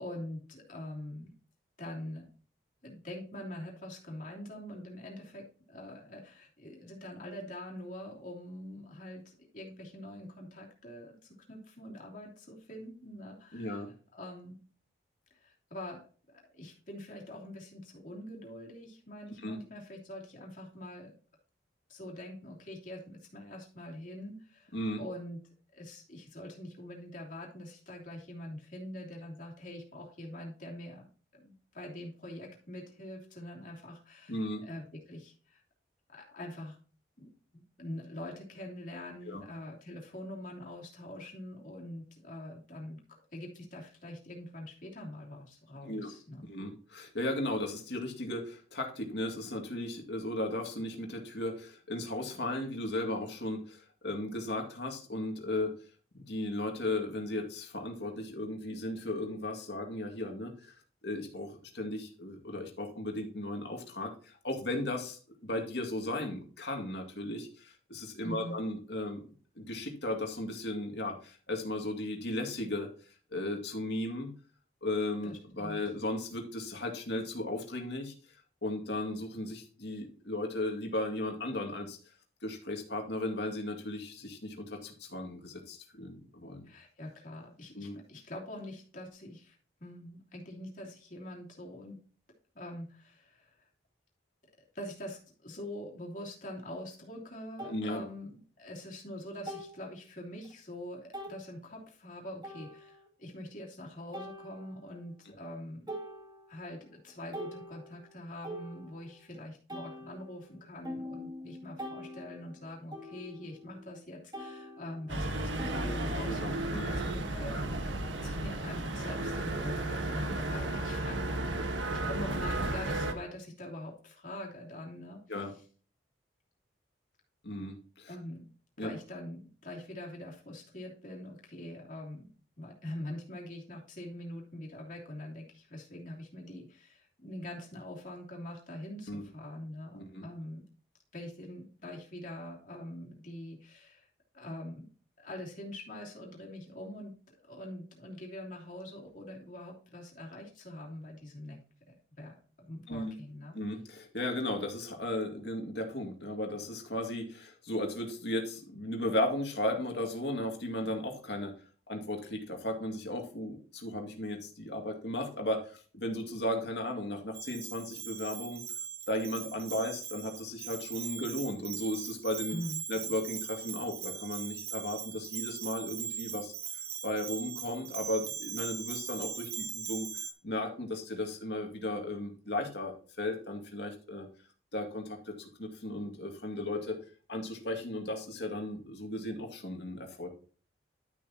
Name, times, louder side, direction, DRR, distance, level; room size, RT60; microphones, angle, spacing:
voice 1, 0.0-1.3 1.8-2.3 2.8-11.1 11.5-13.8 14.1-14.6 15.3-16.1 16.3-21.1 21.9-25.4 25.7-31.0 31.3-35.6 36.1-36.8 37.2-43.0 43.3-46.5 68.2-68.6 75.2-75.8 86.6-92.0 92.5-93.5 94.7-105.9 106.5-121.2 121.5-125.2 128.1-128.5 128.8-132.3 132.6-140.6 141.1-144.1 144.3-144.9 145.2-151.6 151.9-153.5 172.5-172.8, left 1 dB, 45° left, -2 dB, 3.0 m, -44 dB
voice 2, 13.5-13.9 19.4-19.6 24.7-25.0 34.3-34.7 39.3-39.4 45.9-46.1 46.5-55.7 56.1-60.7 61.0-69.2 69.6-72.9 73.3-74.3 74.8-78.1 78.6-82.0 82.4-86.7 87.7-88.0 97.6-98.0 116.3-116.8 125.3-125.5 127.4-128.1 128.8-128.9 139.1-139.2 139.9-140.3 152.9-153.1 153.5-161.5 161.9-168.6 169.1-172.5 172.9-176.5 177.0-180.1 180.4-184.3 184.7-187.0 187.3-190.3, left 1 dB, 65° left, 2 dB, 2.2 m, -35 dB
sound 1, 96.7-96.8 97.6-97.8 99.5-99.9 100.4-100.5 101.1-101.4 102.4-103.1 104.1-105.0 105.4-105.6 105.9-106.7 107.1-109.2 109.7-114.0 114.3-116.6, equal, 25° right, 2.6 m, -44 dB
sound 2, 115.1-123.1, right 1 dB, 85° right, 1.4 m, -33 dB
Bell, 167.3-180.3, right 8 dB, 55° right, 1.3 m, -40 dB
12.0 x 7.0 x 2.9 m, 0.40 s
head